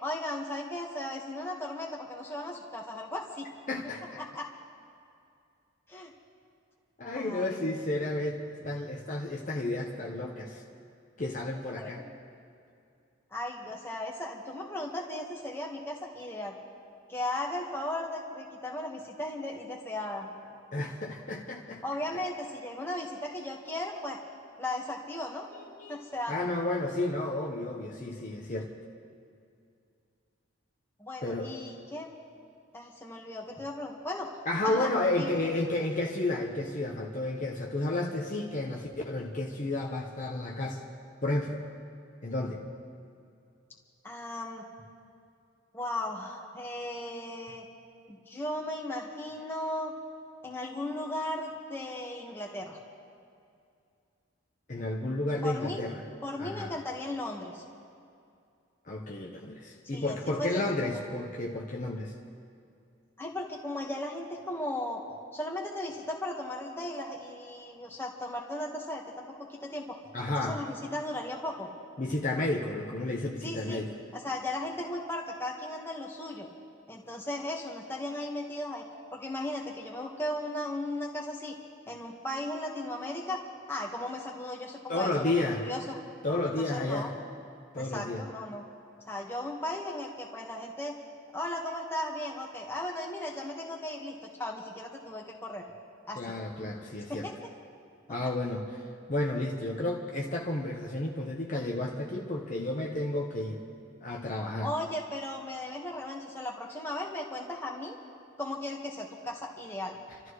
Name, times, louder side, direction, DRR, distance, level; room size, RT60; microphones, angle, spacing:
voice 1, 0.0-3.5 4.2-4.5 5.9-6.1 7.1-7.6 11.8-12.1 13.3-16.5 17.1-20.3 21.8-24.2 24.6-25.5 25.9-26.3 31.0-32.1 32.7-34.3 34.6-35.3 44.0-44.6 45.7-47.7 48.1-49.9 50.4-52.8 55.4-55.8 56.2-57.6 59.8-60.5 60.8-61.0 63.2-65.0 65.3-70.0 70.3-71.7 73.4-73.8 74.1-76.5 76.9-78.9 79.1-81.5 81.9-85.3 85.6-86.0 86.6-87.1 87.8-88.6 89.1-91.0 91.3-95.6 96.1-96.3 97.1-97.3 104.6-108.0 108.4-110.0, left 1 dB, 10° left, -1 dB, 1.6 m, -36 dB
voice 2, 3.7-4.2 7.0-10.6 11.2-12.0 20.7-21.8 25.8-26.0 26.3-28.7 31.2-31.5 34.5-40.8 41.2-41.6 42.2-42.6 54.7-56.0 56.4-56.7 58.9-62.1 70.1-70.6 72.0-73.9 84.9-85.6 86.2-87.1 87.7-88.2 96.2-97.3 98.1-98.8 99.1-103.6 104.0-104.7, left 2 dB, 40° left, -1 dB, 1.0 m, -32 dB
29.5 x 13.5 x 3.2 m, 2.4 s
head